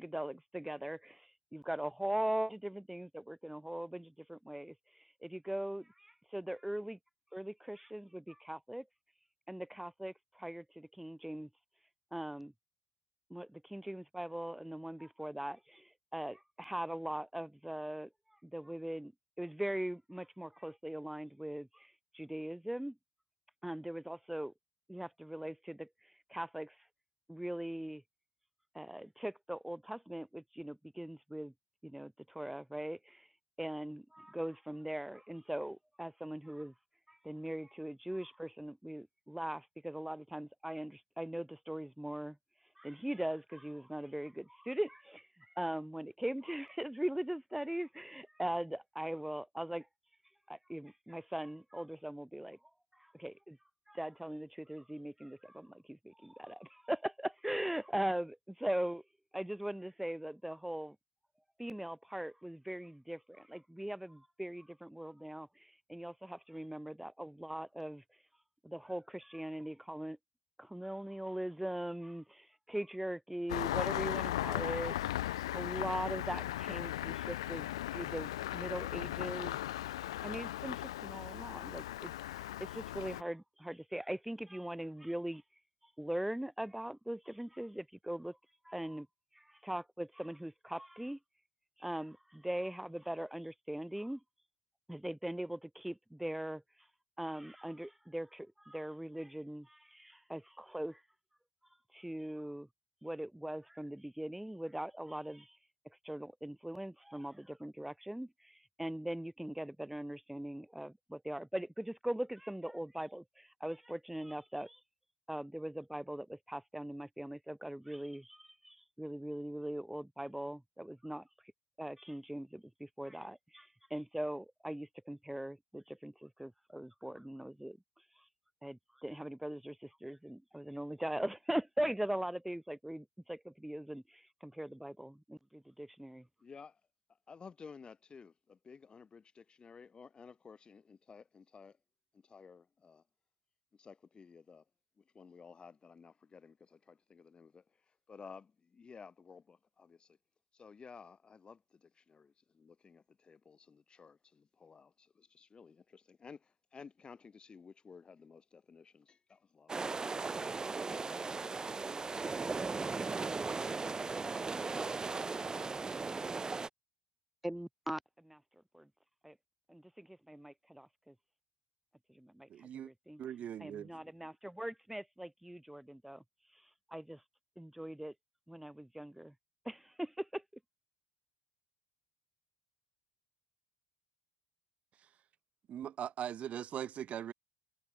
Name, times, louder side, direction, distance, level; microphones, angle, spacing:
voice 1, 0.0-7.0 7.3-8.9 9.5-11.5 12.1-12.5 13.3-18.1 18.4-19.1 19.4-23.0 23.6-24.5 24.9-25.9 26.3-26.8 27.3-28.0 28.7-31.5 31.8-33.3 33.6-36.7 37.1-42.4 42.8-49.9 50.5-52.6 53.0-53.6 53.9-59.0 59.3-61.0 61.6-68.0 68.6-70.2 70.6-75.2 75.5-79.6 80.2-85.4 86.0-88.4 88.7-89.1 89.4-91.2 91.8-94.2 94.9-96.6 97.2-101.0 101.9-102.7 103.0-105.6 106.0-114.8 115.3-121.3 121.8-127.8 128.6-136.3 167.4-168.4 168.7-168.9 169.2-169.4 169.7-171.1 172.1-173.2 173.6-176.2 176.9-177.2 177.6-178.1 178.5-179.3 179.7-180.4, right 1 dB, 5° right, 3.5 m, -41 dB
Engine starting, 73.5-83.2, left 14 dB, 75° left, 0.6 m, -37 dB
voice 2, 136.4-136.8 137.1-141.8 142.1-143.0 143.7-144.6 145.0-150.2 150.5-159.7, left 5 dB, 35° left, 7.8 m, -55 dB
sound 1, 159.7-166.7, right 4 dB, 25° right, 3.3 m, -37 dB
voice 3, 172.5-172.9 173.2-173.9 185.0-185.1 185.7-187.3, right 10 dB, 50° right, 3.0 m, -40 dB
figure-of-eight pair, 50°, 3 cm